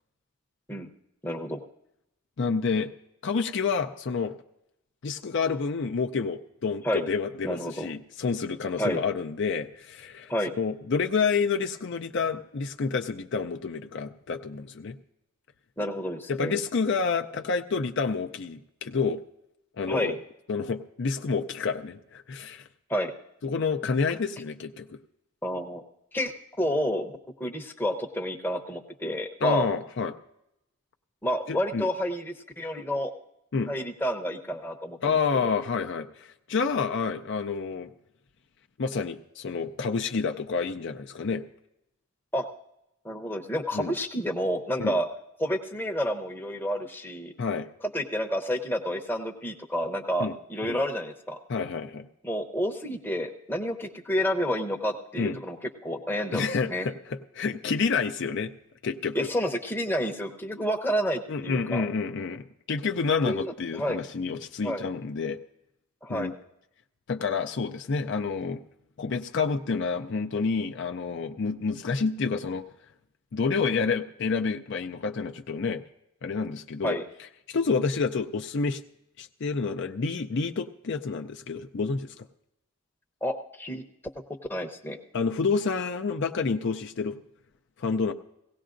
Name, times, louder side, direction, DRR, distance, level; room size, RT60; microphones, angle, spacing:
voice 1, 1.2-1.6 6.8-7.0 7.4-7.9 8.8-9.0 10.3-10.6 15.8-16.6 19.9-20.1 22.9-23.1 25.4-25.8 26.1-26.3 26.6-27.1 27.4-29.7 31.2-33.1 33.7-35.5 42.3-42.5 43.0-45.1 45.4-47.3 47.9-51.4 52.2-55.6 55.8-56.4 56.7-56.9 59.1-61.8 63.2-64.0 64.6-64.8 66.0-66.3 76.8-77.0 83.2-83.8 84.5-85.0, equal, 10° left, 2 dB, 0.7 m, -29 dB
voice 2, 2.4-2.9 3.2-4.3 5.0-10.3 10.6-15.0 16.3-19.2 19.8-20.2 20.5-22.6 23.4-25.0 29.4-30.2 31.5-31.9 33.5-33.7 35.0-37.9 38.8-41.4 43.7-43.9 44.8-45.0 47.4-47.7 50.2-50.3 50.6-50.8 51.5-52.1 55.2-55.4 56.3-58.5 58.8-59.3 61.3-65.4 66.1-66.3 67.1-68.6 69.0-72.6 73.3-75.8 76.2-77.0 77.5-78.8 79.2-82.3 85.1-87.2 87.8-88.1, left 5 dB, 55° left, 4 dB, 0.5 m, -29 dB
18.0 x 16.5 x 2.6 m, 0.85 s
head